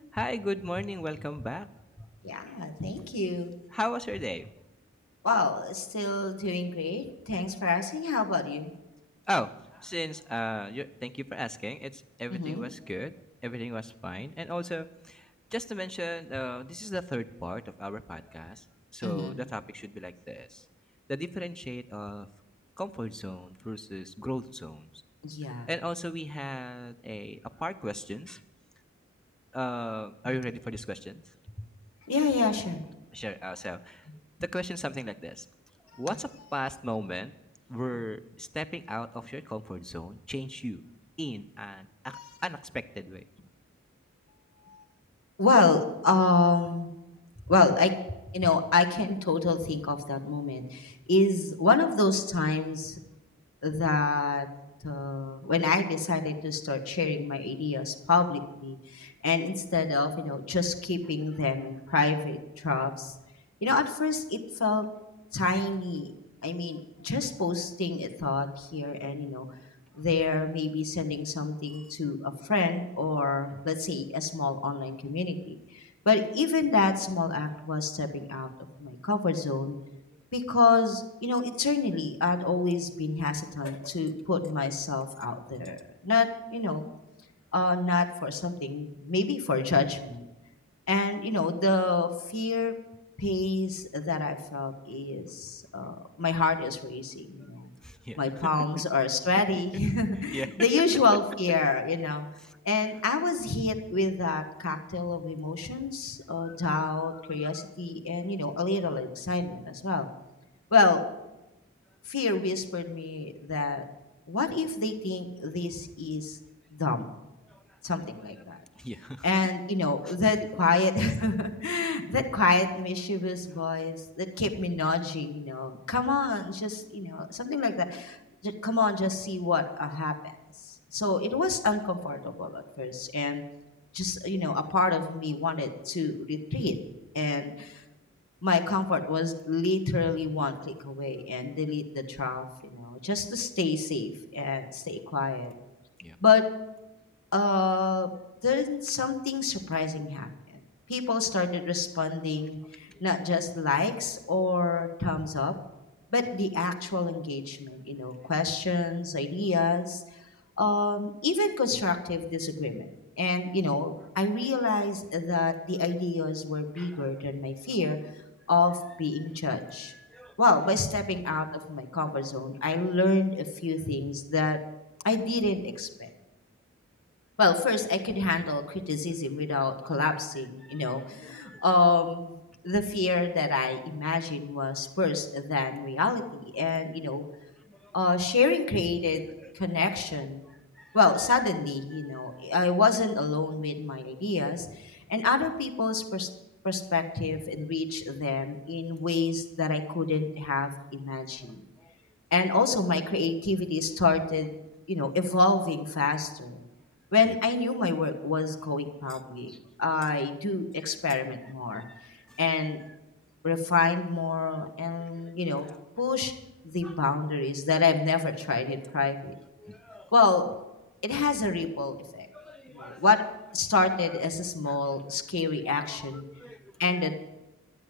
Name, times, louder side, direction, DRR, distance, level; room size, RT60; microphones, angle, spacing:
voice 1, 0.1-1.7 2.0-2.1 3.7-4.5 9.3-13.2 13.4-18.6 18.9-20.7 21.1-22.3 22.8-24.9 25.7-28.4 29.5-31.2 31.6-31.7 33.1-34.0 34.4-35.5 36.0-37.3 37.7-40.8 41.2-43.2 71.7-71.9 97.4-97.5 97.8-98.6 99.3-99.4 100.3-100.5 102.4-102.6 117.5-117.6 118.8-119.3 120.0-120.1 146.0-146.2 166.8-167.1 167.8-167.9 169.2-169.3 169.7-170.4 179.8-180.0 180.6-181.6 187.7-188.0 189.1-189.8 190.8-191.0 191.9-192.3 201.4-201.5 201.8-201.9 207.3-207.4 209.1-209.2 209.5-209.6 211.7-212.4 215.0-215.3 215.6-215.8 216.8-217.0 219.6-220.1 222.3-223.1 224.7-225.0 225.7-226.7, equal, 5° left, 12 dB, 0.4 m, -37 dB
voice 2, 2.2-3.5 5.2-8.7 12.3-12.7 19.0-19.4 25.2-25.7 32.1-32.8 35.9-36.0 42.1-42.2 45.4-46.9 47.5-47.9 48.3-53.0 53.6-54.5 54.8-63.1 63.6-64.9 65.3-66.1 66.4-69.5 70.0-75.6 76.0-78.5 78.8-79.7 80.3-86.9 87.5-90.3 90.9-92.7 93.2-97.7 98.2-102.2 102.6-110.1 110.7-111.0 112.1-113.8 114.3-116.4 116.7-117.1 117.8-118.6 119.2-128.2 128.4-130.1 130.9-133.4 133.9-136.7 137.1-137.8 138.4-145.5 146.2-146.4 147.3-148.1 148.4-150.3 150.9-155.5 156.1-160.0 160.6-162.8 163.2-168.0 168.5-169.9 170.4-174.6 175.0-176.1 177.4-182.4 182.6-187.2 187.9-189.2 189.5-190.4 190.9-194.7 195.1-196.3 196.6-201.7 202.3-204.5 204.9-206.6 207.1-209.5 209.8-211.8 212.4-212.8 213.4-215.7 216.0-216.3 216.6-219.4 220.1-220.5 221.0-222.3 222.7-223.2 223.5-226.2 226.8-227.1, left 4 dB, 85° left, 7 dB, 1.4 m, -27 dB
12.5 x 8.9 x 7.7 m, 0.97 s
head